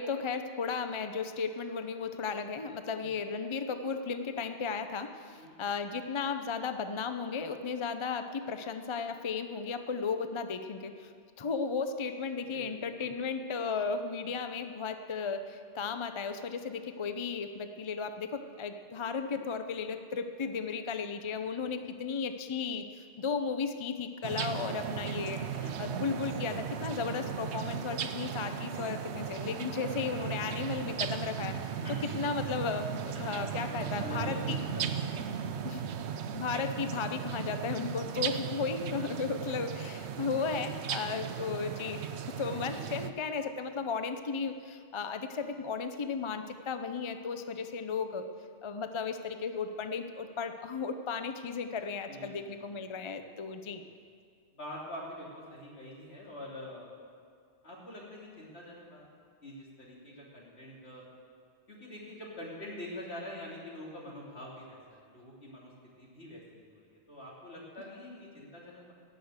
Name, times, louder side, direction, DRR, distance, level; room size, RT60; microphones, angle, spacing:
voice 1, 0.0-11.1 11.4-34.8 35.6-35.8 36.3-42.1 42.4-48.3 48.6-53.8, left 5 dB, 35° left, 8 dB, 0.5 m, -35 dB
sound 1, 24.2-43.1, right 8 dB, 75° right, 0.9 m, -36 dB
voice 2, 33.1-35.4 52.1-52.8 53.6-53.8 54.5-56.9 57.6-59.0 59.4-61.1 61.7-65.7 66.0-68.9, left 1 dB, 70° left, -4 dB, 3.2 m, -45 dB
18.0 x 6.4 x 7.9 m, 2.2 s
omnidirectional pair, 1.2 m